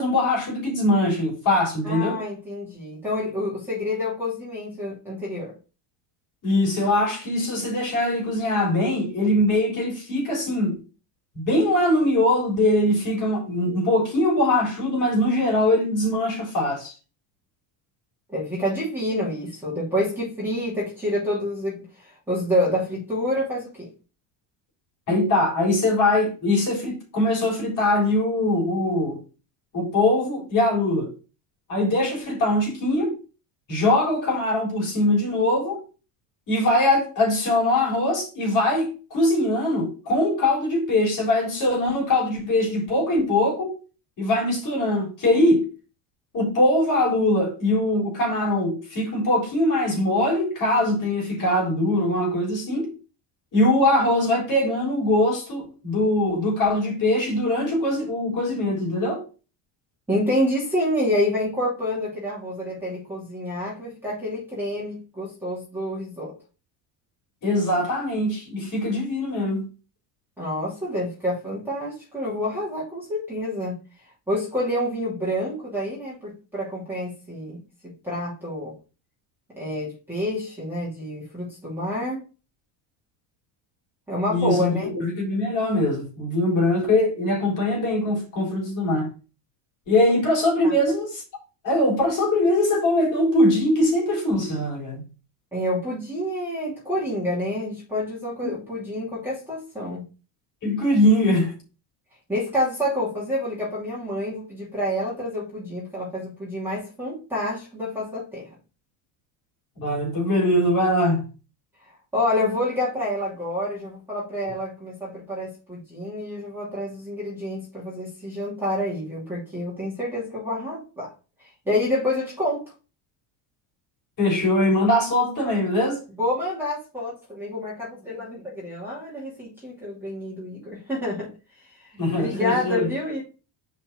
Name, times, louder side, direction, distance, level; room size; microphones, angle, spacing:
voice 1, 0.0-2.2 6.4-10.7 11.3-17.0 25.1-29.2 29.7-31.1 31.7-33.1 33.7-35.8 36.5-43.8 44.2-45.6 46.3-52.9 53.5-59.2 67.4-69.7 84.3-89.1 89.9-91.2 91.6-95.1 98.4-98.5 100.6-101.5 109.8-111.3 124.2-126.0 132.0-132.9, left 1 dB, 40° left, 4.0 m, -22 dB
voice 2, 1.8-5.5 18.3-23.9 60.1-66.3 70.4-73.8 74.3-77.6 78.0-78.7 79.6-82.2 84.1-84.9 90.6-90.7 95.5-100.0 102.3-108.5 112.1-121.1 121.4-122.6 126.2-131.3 131.8-133.2, left 1 dB, 5° right, 2.7 m, -28 dB
5.5 x 4.4 x 5.9 m
cardioid pair, 165°, 47 cm